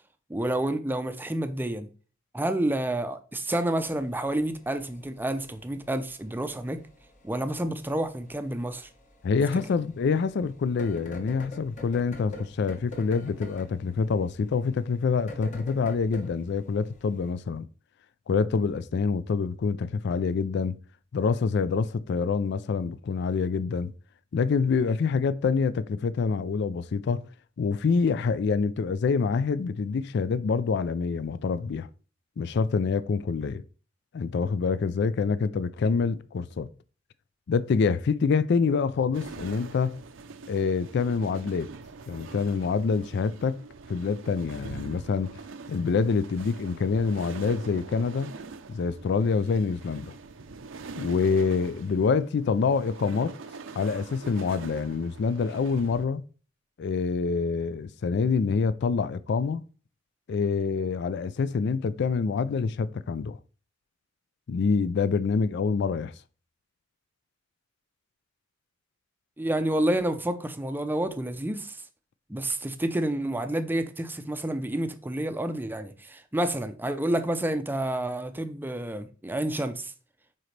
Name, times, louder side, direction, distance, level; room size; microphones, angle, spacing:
voice 1, 0.3-1.9 2.3-6.9 7.2-8.9 69.4-71.8 72.3-79.9, right 1 dB, 10° right, 0.5 m, -29 dB
sound 1, 3.8-17.3, left 1 dB, 40° left, 1.2 m, -47 dB
voice 2, 9.2-17.7 18.3-20.8 21.1-23.9 24.3-27.2 27.6-31.9 32.4-33.6 34.1-36.7 37.5-40.0 40.5-41.7 42.1-43.6 43.9-45.4 45.7-48.3 48.7-50.1 51.0-53.3 53.7-56.2 56.8-59.6 60.3-63.4 64.5-66.1, left 5 dB, 60° left, 0.4 m, -26 dB
sound 2, 39.1-56.1, right 4 dB, 75° right, 0.6 m, -43 dB
9.3 x 3.9 x 3.2 m
head